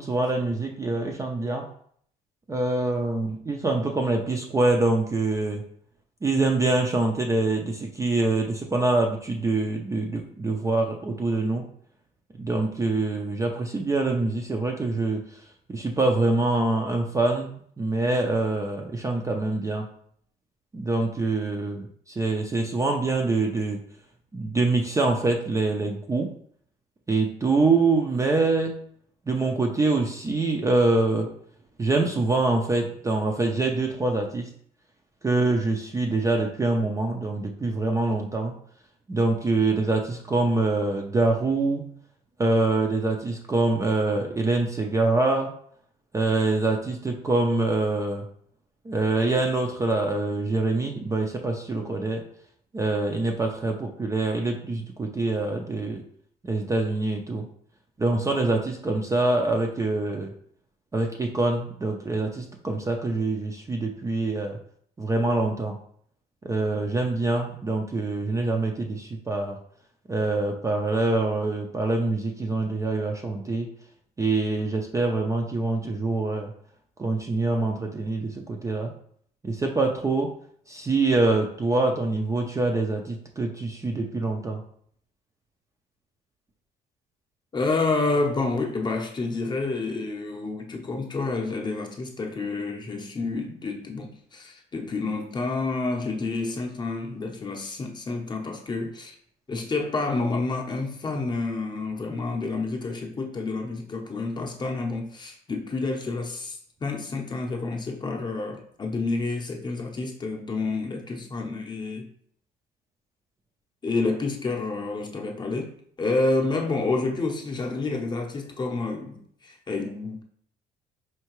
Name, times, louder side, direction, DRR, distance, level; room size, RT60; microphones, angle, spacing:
voice 1, 0.0-1.7 2.5-5.6 6.2-11.7 12.4-15.2 15.7-19.9 20.7-23.8 24.3-26.3 27.1-28.8 29.3-31.3 31.8-34.5 35.2-38.5 39.1-41.9 42.4-45.5 46.1-48.2 48.9-52.2 52.7-56.0 56.4-57.4 58.0-60.3 60.9-64.6 65.0-65.8 66.4-69.6 70.1-73.7 74.2-76.5 77.0-78.9 79.4-80.3 80.7-84.6, right 2 dB, 20° right, 2 dB, 0.4 m, -25 dB
voice 2, 87.5-99.1 99.5-112.1 113.8-115.7 116.0-120.2, left 3 dB, 25° left, 2 dB, 0.7 m, -29 dB
4.5 x 2.8 x 3.0 m, 0.62 s
cardioid pair, 110°, 17 cm